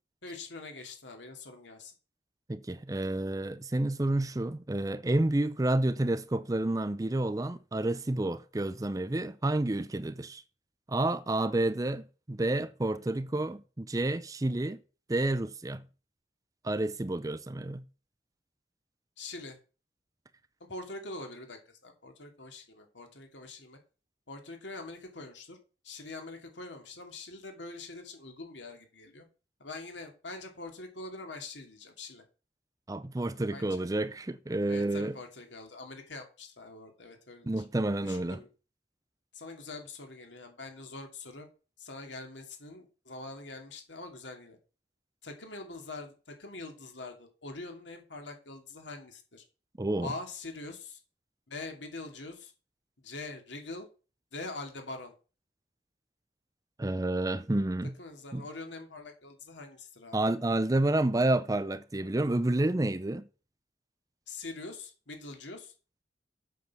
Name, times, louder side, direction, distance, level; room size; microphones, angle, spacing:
voice 1, 0.2-1.9 19.2-19.6 20.6-23.8 24.3-25.6 25.8-29.2 29.6-32.2 33.5-33.7 34.7-37.6 38.0-38.5 39.3-41.5 41.8-44.6 45.2-49.4 50.0-51.0 51.5-52.5 53.0-53.9 54.3-55.1 58.0-60.2 64.3-65.7, left 3 dB, 80° left, 2.5 m, -44 dB
voice 2, 2.5-10.4 10.9-14.8 15.1-15.8 16.6-17.8 32.9-35.2 37.5-38.4 49.8-50.1 56.8-57.9 58.3-58.4 60.1-63.3, right 2 dB, 20° right, 0.5 m, -29 dB
8.1 x 6.6 x 6.0 m
head